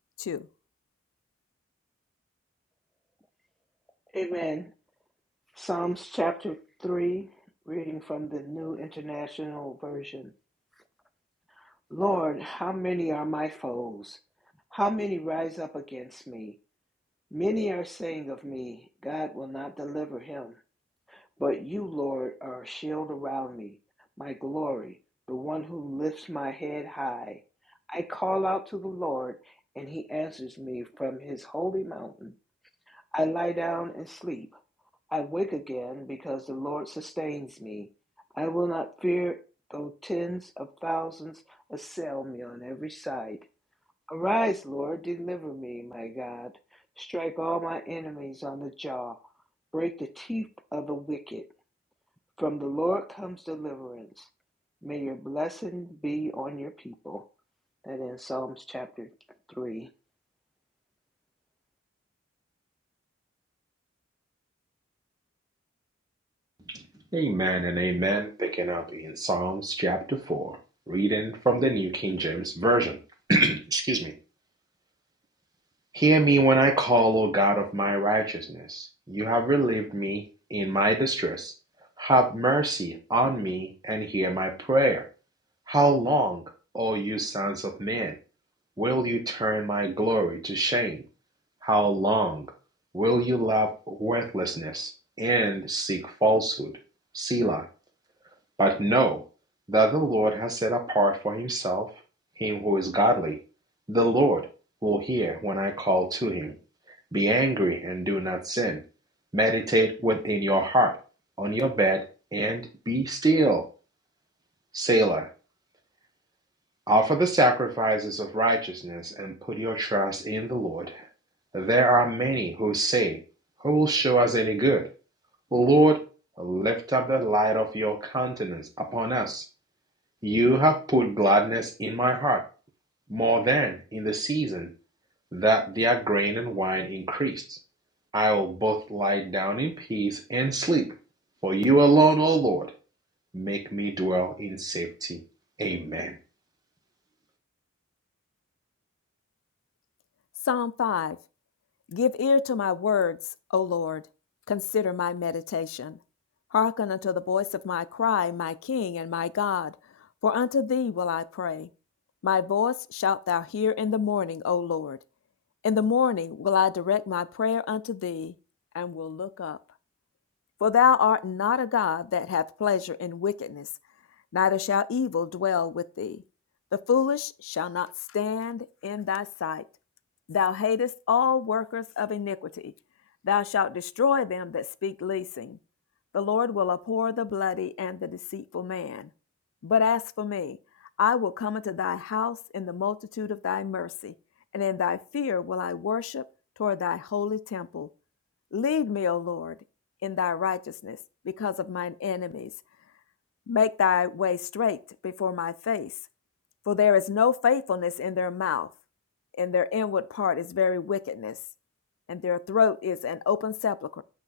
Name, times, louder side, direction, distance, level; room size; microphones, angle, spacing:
voice 1, 4.1-4.7 5.6-7.3 7.7-10.3 11.6-14.2 14.7-16.5 17.3-20.5 21.1-23.8 24.2-25.0 25.3-27.4 27.9-32.3 32.9-34.5 35.1-37.9 38.3-39.4 39.7-43.4 44.1-46.5 47.0-49.2 49.7-51.5 52.4-54.3 54.8-57.3 57.8-59.1 59.5-59.9, equal, ahead, 0.4 m, -32 dB
voice 2, 67.1-70.6 70.9-73.0 73.3-74.1 75.9-80.2 80.5-81.5 82.0-85.1 85.7-86.4 86.7-88.2 88.8-91.0 91.6-92.5 92.9-94.9 95.2-96.7 97.1-97.6 98.6-99.2 99.7-101.9 102.4-103.4 103.9-104.5 104.8-106.6 107.1-108.8 109.3-111.0 111.4-112.1 112.3-113.6 114.7-115.3 116.9-121.1 121.5-123.2 123.6-124.9 125.5-126.0 126.4-129.5 130.2-132.4 133.1-134.7 135.3-137.6 138.1-140.9 141.4-142.7 143.3-145.2 145.6-146.2, right 1 dB, 20° right, 0.9 m, -24 dB
voice 3, 150.5-151.2 151.9-153.2 153.5-154.0 154.5-156.0 156.5-159.7 160.2-161.7 162.2-165.0 165.6-168.3 168.7-169.6 170.6-173.7 174.3-176.2 176.9-177.9 178.1-179.6 180.3-182.7 183.2-185.6 186.1-189.1 189.6-190.6 191.0-194.1 194.5-196.2 196.6-197.9 198.5-199.6 200.0-201.0 201.2-202.5 203.5-204.8 205.0-205.9 206.7-208.7 209.4-211.4 212.1-214.0, left 7 dB, 85° left, 0.4 m, -26 dB
8.3 x 3.2 x 4.0 m
head